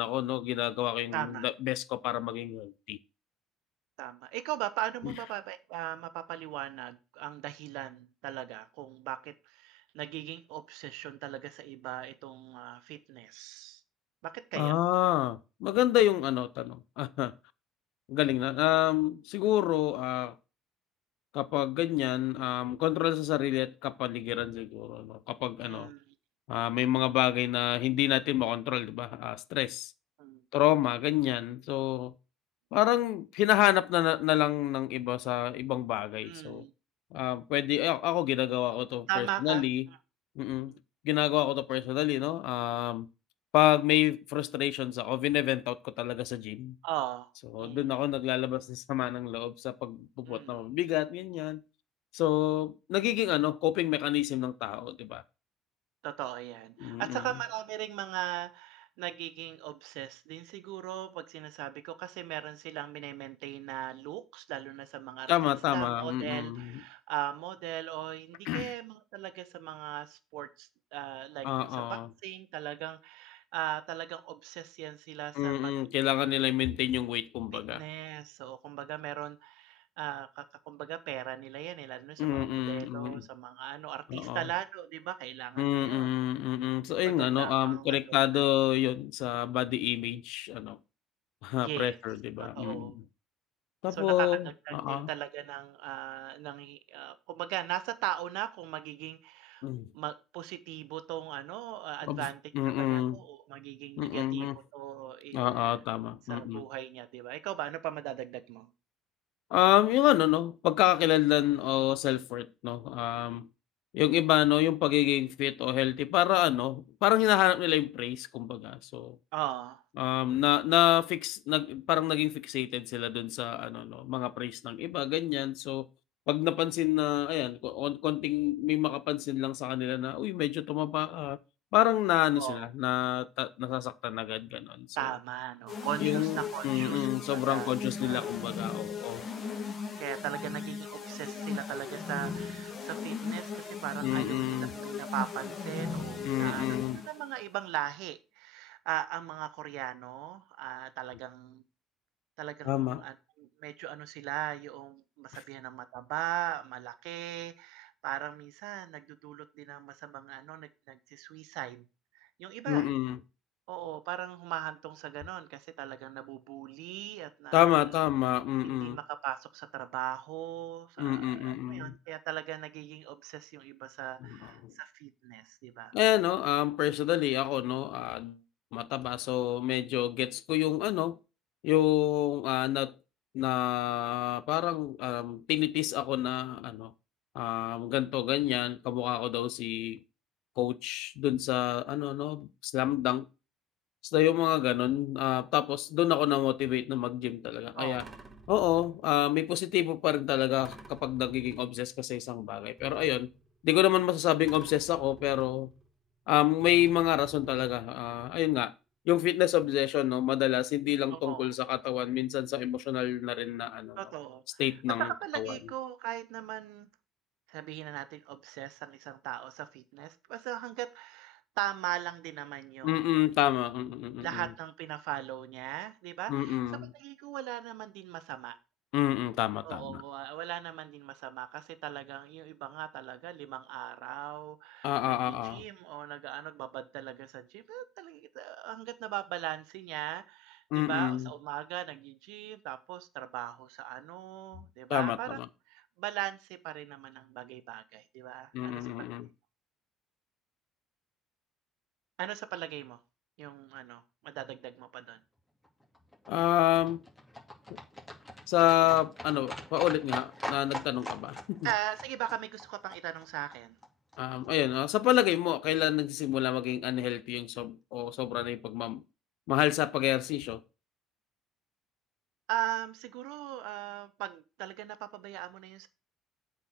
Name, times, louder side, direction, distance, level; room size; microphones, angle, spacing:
voice 1, 0.0-3.0 5.0-5.1 14.5-17.3 18.1-20.3 21.3-25.9 26.5-29.9 30.5-32.1 32.7-36.6 37.1-39.8 40.4-40.7 41.0-43.1 43.5-46.7 47.5-51.6 52.1-55.2 56.8-57.2 65.3-66.7 68.5-68.7 71.4-72.1 75.4-77.8 82.2-83.2 84.1-84.4 85.6-90.8 91.4-92.9 93.8-94.5 94.7-95.1 99.6-99.9 102.1-102.3 102.5-103.2 104.0-104.6 105.3-106.6 109.5-113.5 113.9-119.2 120.0-125.9 126.3-131.4 131.7-134.9 136.0-136.4 136.6-139.2 144.0-144.7 146.2-147.0 152.7-153.0 162.7-163.2 167.5-169.0 171.0-171.9 174.6-174.7 175.9-178.4 178.7-181.2 181.6-182.9 183.3-186.9 187.3-190.0 190.6-193.3 194.1-198.0 198.5-203.3 203.6-205.7 206.3-208.7 209.1-214.0 214.6-215.1 215.4-215.5 222.8-224.4 226.3-226.9 228.9-230.0 234.8-235.6 240.7-241.3 244.9-245.5 248.5-249.3 256.3-257.0 258.5-261.7 264.2-269.0 269.5-270.6, left 15 dB, 75° left, 0.5 m, -28 dB
voice 2, 1.1-1.5 4.0-13.8 14.2-14.7 25.6-26.1 30.2-30.4 36.2-36.7 39.1-39.6 40.7-40.8 46.8-47.3 47.6-48.0 50.3-50.6 56.0-75.9 76.2-76.5 77.5-86.1 87.0-88.4 91.6-92.0 92.4-92.9 93.9-99.7 99.9-102.4 102.8-105.7 106.3-108.7 119.3-119.8 132.4-132.7 135.0-137.8 138.0-138.3 139.3-139.5 140.0-151.6 152.4-161.9 162.1-162.9 163.7-167.8 168.6-176.0 197.8-198.2 211.1-211.5 214.0-214.6 215.0-216.9 217.5-223.2 224.2-226.6 226.9-228.6 229.6-245.4 245.7-248.9 252.2-253.0 253.4-255.2 261.6-263.8 272.5-275.9, right 15 dB, 75° right, 0.7 m, -39 dB
sound 1, 135.7-147.2, left 6 dB, 50° left, 1.8 m, -37 dB
sound 2, 196.5-196.7 197.9-199.3 200.6-202.1 202.8-204.0 204.4-206.3 206.6-208.3 209.3-209.4 209.6-209.7, right 3 dB, 25° right, 2.5 m, -51 dB
Livestock farm animals working animals, 255.6-263.9 264.1-264.2 264.4-264.5 264.7-264.8 265.1-265.2 265.4-265.5 265.7-265.8 266.0-266.1 266.3-266.4, left 1 dB, 10° left, 2.3 m, -42 dB
7.9 x 4.7 x 6.2 m
hypercardioid pair, 60°, 0 cm